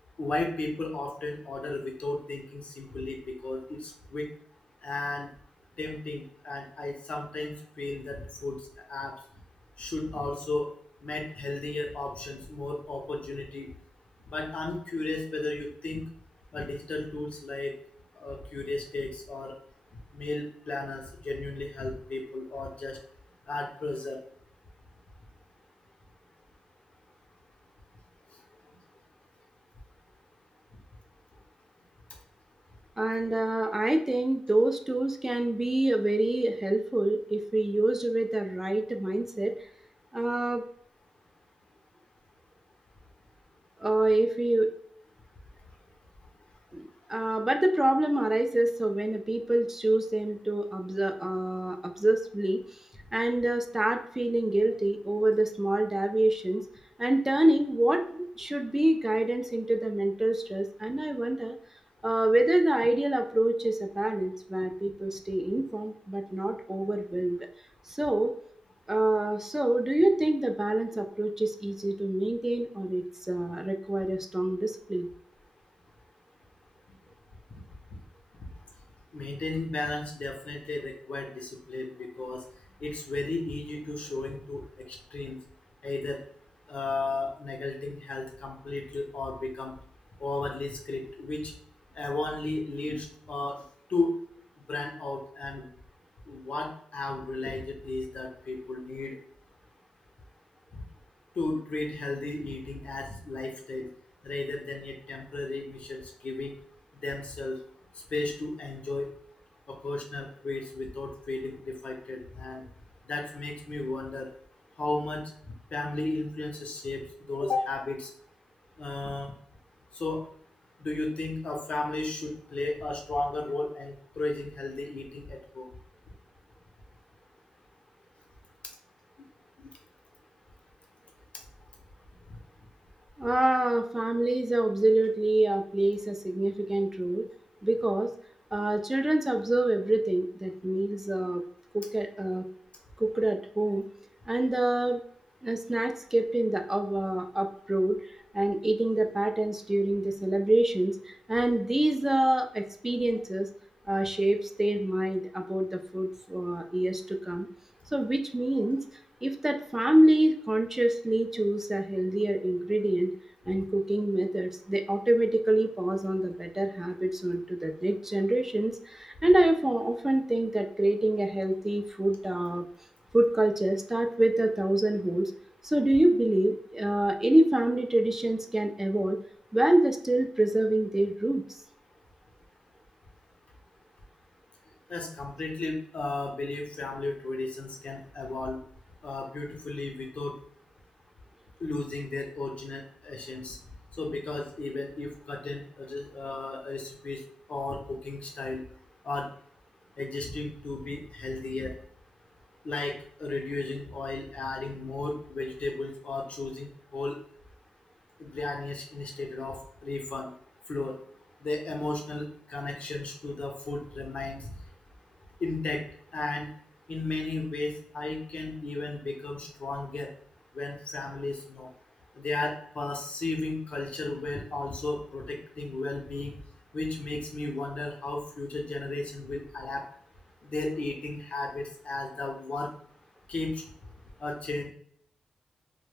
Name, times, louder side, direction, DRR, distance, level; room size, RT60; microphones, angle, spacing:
voice 1, 0.2-4.3 4.8-5.3 5.8-8.6 8.9-9.1 9.8-10.7 11.0-13.7 14.3-16.0 16.5-17.7 18.2-19.5 20.1-23.0 23.5-24.2 79.1-82.4 82.8-84.6 84.9-85.4 85.8-86.2 86.7-89.7 90.2-91.5 92.0-93.6 93.9-94.1 94.7-95.7 96.3-99.2 101.4-103.9 104.2-106.5 107.0-107.6 108.1-109.1 109.7-112.6 113.1-114.3 114.8-115.2 115.7-118.1 118.8-119.3 119.9-120.2 120.8-125.7 132.3-132.4 184.9-188.6 189.0-190.3 191.6-193.6 194.0-197.2 197.5-198.6 199.0-199.3 200.0-201.7 202.6-202.9 203.2-207.2 208.2-210.3 210.7-210.9 211.4-214.5 215.4-215.8 216.1-216.5 216.9-220.1 220.5-221.7 222.2-226.4 226.7-229.9 230.4-232.7 233.3-233.6 234.2-234.7, left 2 dB, 60° left, 3 dB, 0.6 m, -34 dB
voice 2, 33.0-39.5 40.1-40.6 43.8-44.7 46.7-52.8 53.1-56.6 57.0-61.6 62.0-67.4 67.9-68.3 68.9-75.1 133.2-137.3 137.6-138.1 138.5-141.4 141.7-142.5 143.0-143.8 144.3-145.0 145.4-153.5 153.9-157.5 157.9-158.8 159.2-163.1 163.5-172.6 173.1-175.3 175.6-179.2 179.5-181.6, right 1 dB, 15° right, 5 dB, 0.3 m, -26 dB
2.2 x 2.0 x 3.2 m, 0.64 s
cardioid pair, 75°, 2 cm